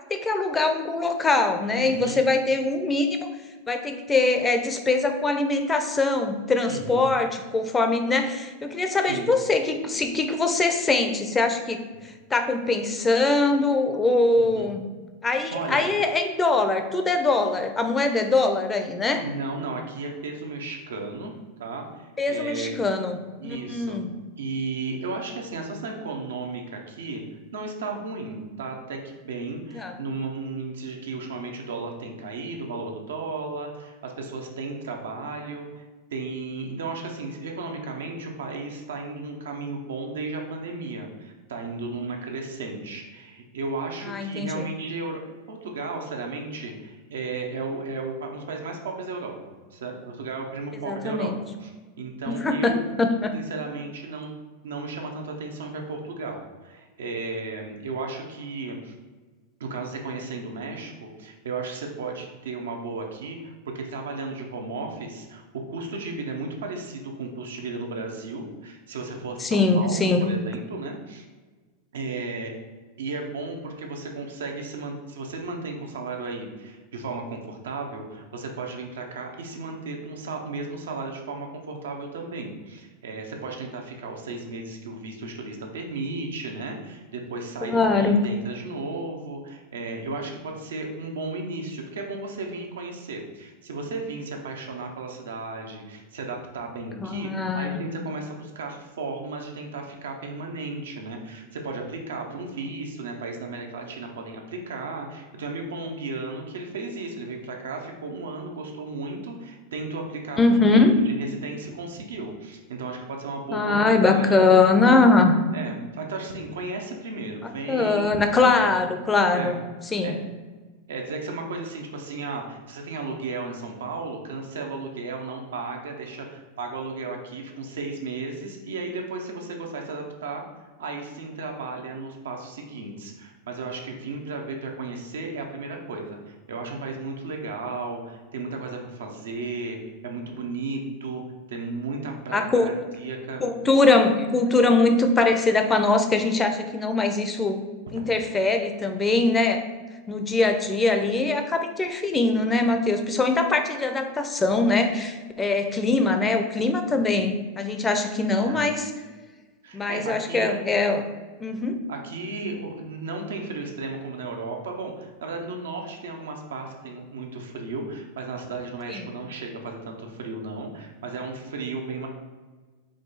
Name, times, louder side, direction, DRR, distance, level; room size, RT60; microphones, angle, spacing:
voice 1, 0.1-3.2 3.7-11.8 12.3-14.8 15.2-19.3 22.2-23.2 23.4-24.1 29.7-29.9 44.0-44.7 50.8-51.3 52.3-53.3 69.4-70.3 87.6-88.2 97.0-97.8 110.4-111.0 113.5-115.4 117.7-119.6 119.9-120.2 142.3-142.7 143.4-147.6 147.9-149.6 150.1-158.9 159.7-161.0 161.4-161.8 168.9-169.0, left 3 dB, 15° left, 6 dB, 0.5 m, -22 dB
voice 2, 1.8-2.2 6.7-7.1 9.1-9.3 14.4-14.7 15.5-15.9 19.2-21.3 21.6-22.8 23.4-24.0 24.4-27.2 27.5-35.8 36.1-45.2 45.5-51.3 51.6-52.8 53.3-54.3 54.6-58.9 59.6-71.2 71.9-72.5 73.0-97.3 97.5-114.5 115.5-118.1 118.5-118.7 119.3-119.5 120.0-120.1 120.9-130.4 130.8-141.2 141.5-143.5 157.0-157.1 158.4-158.6 159.6-160.6 161.9-172.1, right 3 dB, 85° right, 2 dB, 0.7 m, -34 dB
4.8 x 2.3 x 3.9 m, 1.3 s
hypercardioid pair, 115°, 0 cm